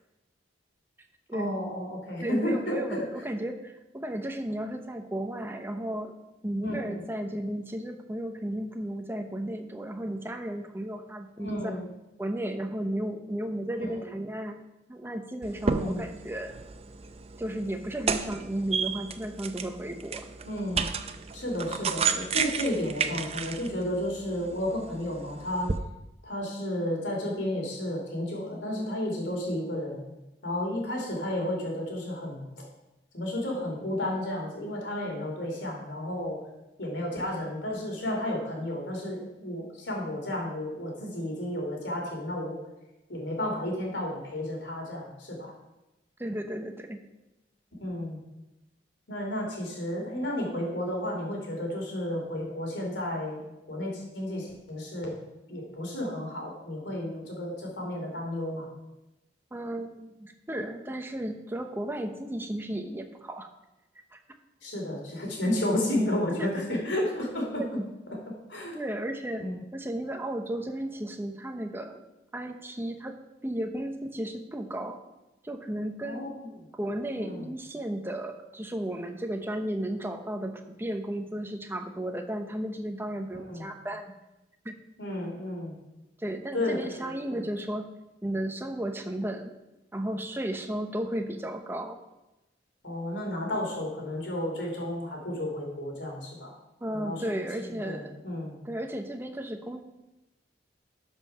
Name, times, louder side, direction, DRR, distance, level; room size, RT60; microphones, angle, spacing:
voice 1, 1.3-3.1 6.6-7.0 11.4-11.8 13.9-14.1 15.7-16.0 20.4-20.9 21.3-25.7 26.2-30.0 30.4-32.4 33.1-36.4 36.8-42.6 43.1-45.5 47.8-48.2 49.1-53.4 53.7-55.2 55.5-58.7 64.6-67.6 68.1-68.2 68.5-68.7 69.4-69.5 76.0-76.3 77.2-77.5 83.3-83.6 85.0-85.7 86.5-86.8 87.2-87.4 92.8-96.5 96.9-98.6, left 1 dB, 80° left, 0 dB, 3.0 m, -32 dB
voice 2, 2.2-6.1 6.4-11.6 12.2-14.6 14.9-16.5 17.4-20.3 46.2-47.0 59.5-63.5 64.1-64.2 66.4-66.5 67.6-67.9 68.7-69.4 69.7-72.0 72.3-73.2 73.4-75.0 75.4-76.2 76.7-84.1 84.6-84.7 86.2-87.9 88.2-89.5 89.9-92.0 96.8-98.1 98.6-99.8, right 1 dB, 15° right, 5 dB, 0.8 m, -34 dB
sound 1, 15.4-25.8, right 5 dB, 35° right, 0.5 m, -33 dB
12.0 x 5.5 x 5.7 m, 0.98 s
head